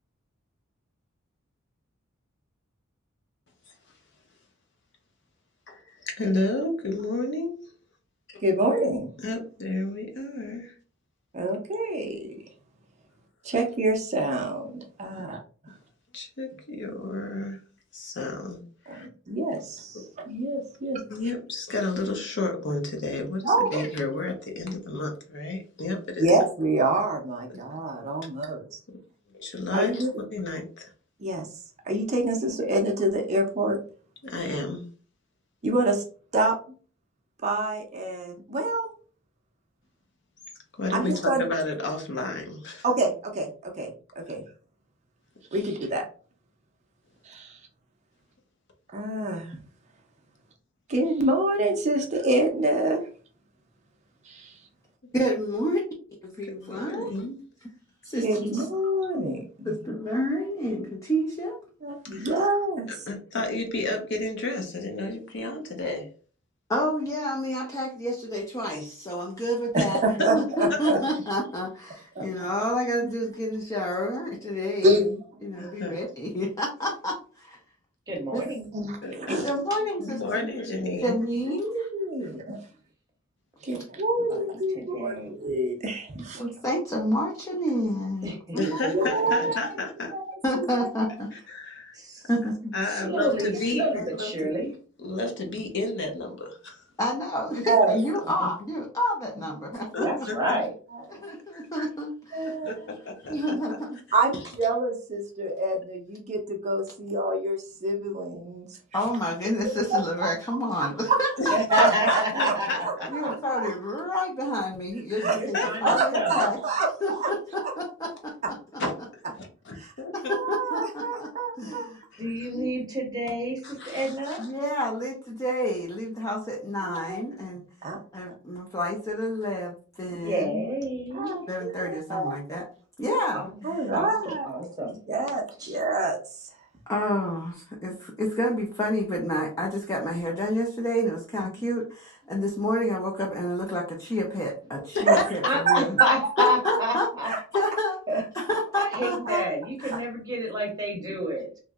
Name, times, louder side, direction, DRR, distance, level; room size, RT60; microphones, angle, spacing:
voice 1, 5.7-7.6 8.3-8.4 9.2-10.7 16.1-17.6 17.9-19.1 19.9-20.0 21.1-26.3 28.9-29.0 29.3-30.0 30.3-30.9 34.2-34.9 40.8-42.8 56.6-57.4 62.1-62.4 63.1-66.1 69.8-70.3 70.7-70.8 75.6-76.0 79.0-79.5 80.0-81.2 88.5-90.1 91.3-91.9 92.7-94.5 95.0-96.8 99.9-100.4 101.5-101.6 102.4-103.4 111.4-111.5 111.8-113.1 115.1-116.5 118.8-118.9 119.4-120.3 122.1-122.5 123.6-124.5 144.7-145.2 145.7-146.5, left 2 dB, 60° left, 3 dB, 0.7 m, -31 dB
voice 2, 8.4-9.1 11.3-12.4 13.4-15.4 19.3-21.0 23.4-23.7 26.2-28.8 29.7-30.1 31.2-31.5 31.9-33.8 35.6-36.0 36.3-36.6 37.4-38.9 40.9-41.4 42.8-44.4 45.5-46.1 47.3-47.6 48.9-49.6 50.9-53.0 54.3-54.5 58.2-59.7 61.8-62.9 69.7-71.0 72.2-72.3 74.8-75.1 78.7-79.5 81.6-82.6 83.6-86.4 88.9-89.7 90.1-90.6 97.6-97.9 102.3-102.7 104.1-108.7 109.9-110.0 111.1-111.2 111.7-113.7 115.2-115.4 115.8-117.3 117.6-117.7 119.8-119.9 120.3-121.9 126.8-127.2 127.8-128.0 131.1-132.3 133.6-134.6 135.1-136.2 145.1-145.2 145.7-145.8, right 2 dB, 35° right, 2 dB, 0.5 m, -26 dB
voice 3, 55.1-55.8 56.2-57.1 58.0-58.6 59.7-61.6 62.4-62.5 66.7-70.0 70.3-75.1 75.4-77.6 78.3-78.4 79.4-80.5 81.0-81.7 86.4-88.8 90.4-91.3 92.3-92.7 97.0-100.3 101.1-102.5 103.3-103.9 108.9-111.8 112.3-112.5 113.1-116.6 117.0-118.6 119.8-119.9 120.1-121.3 121.6-122.0 122.5-122.7 124.4-127.6 128.1-130.7 131.5-132.6 133.0-133.8 136.9-146.0 146.4-149.5 149.8-150.0, equal, 15° left, -1 dB, 0.4 m, -29 dB
voice 4, 78.1-78.7 83.7-83.8 84.7-85.4 88.2-88.6 88.8-88.9 91.9-92.3 92.9-94.7 98.4-98.5 100.0-100.7 111.5-112.8 115.2-116.4 122.2-124.4 130.1-131.4 133.3-133.5 133.9-134.1 134.4-135.0 135.6-135.8 141.4-141.5 145.4-147.3 148.1-148.2 148.7-151.5, equal, 20° right, 0 dB, 0.9 m, -29 dB
2.9 x 2.6 x 2.3 m, 0.39 s
head